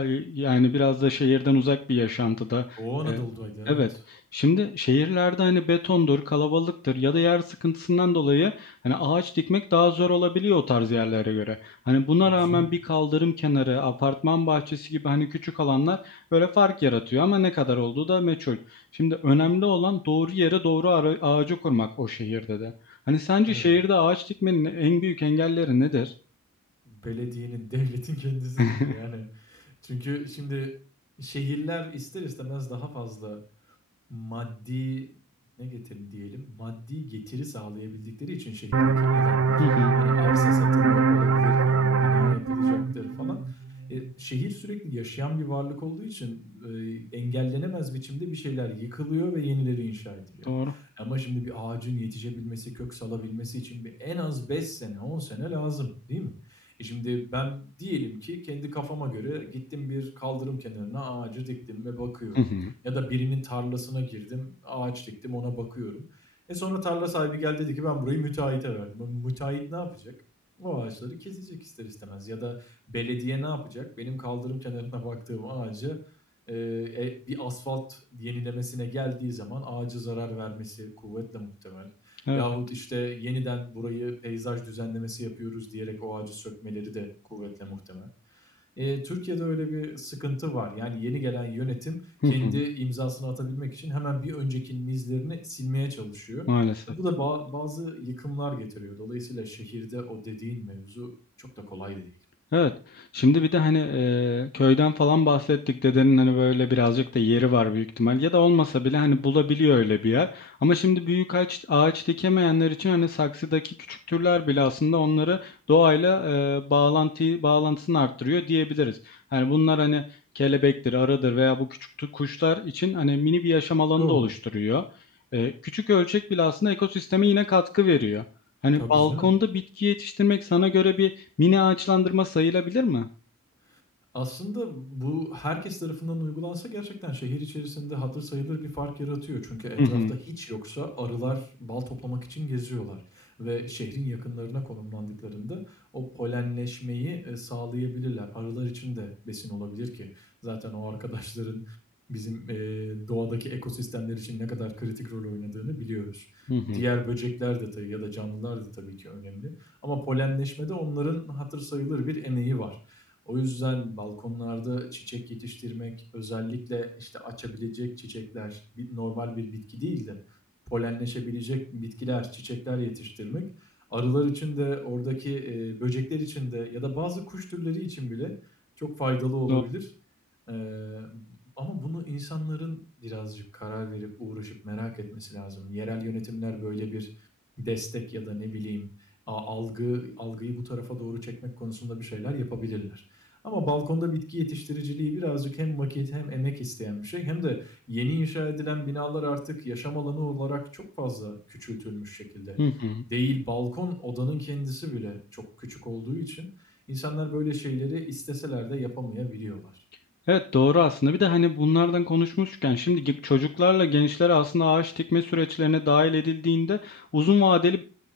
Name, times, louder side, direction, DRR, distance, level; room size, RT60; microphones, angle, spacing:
voice 1, 0.0-3.2 3.7-26.1 28.6-29.0 39.6-40.0 50.5-50.7 62.3-62.7 82.3-82.4 92.2-92.6 96.5-96.8 102.5-121.7 122.0-124.3 124.5-124.8 125.3-128.2 128.6-133.1 139.8-140.1 156.5-156.8 179.5-179.6 202.6-203.0 210.3-217.8, left 4 dB, 40° left, 10 dB, 0.4 m, -23 dB
voice 2, 2.8-3.8 12.2-12.7 23.5-23.7 26.8-30.7 31.2-33.4 34.1-35.1 35.6-39.6 39.9-43.6 43.9-62.4 62.8-70.1 70.6-76.0 76.5-88.1 88.8-92.0 92.2-96.5 96.9-101.1 101.4-102.1 124.0-124.3 128.8-129.3 134.1-151.8 152.1-170.2 170.7-178.3 178.8-179.9 180.5-187.1 187.6-188.9 189.3-202.6 203.1-206.5 206.9-209.7, left 1 dB, 15° left, 3 dB, 1.7 m, -32 dB
sound 1, 38.7-44.1, right 4 dB, 60° right, 0.5 m, -22 dB
9.8 x 7.1 x 4.1 m, 0.36 s
head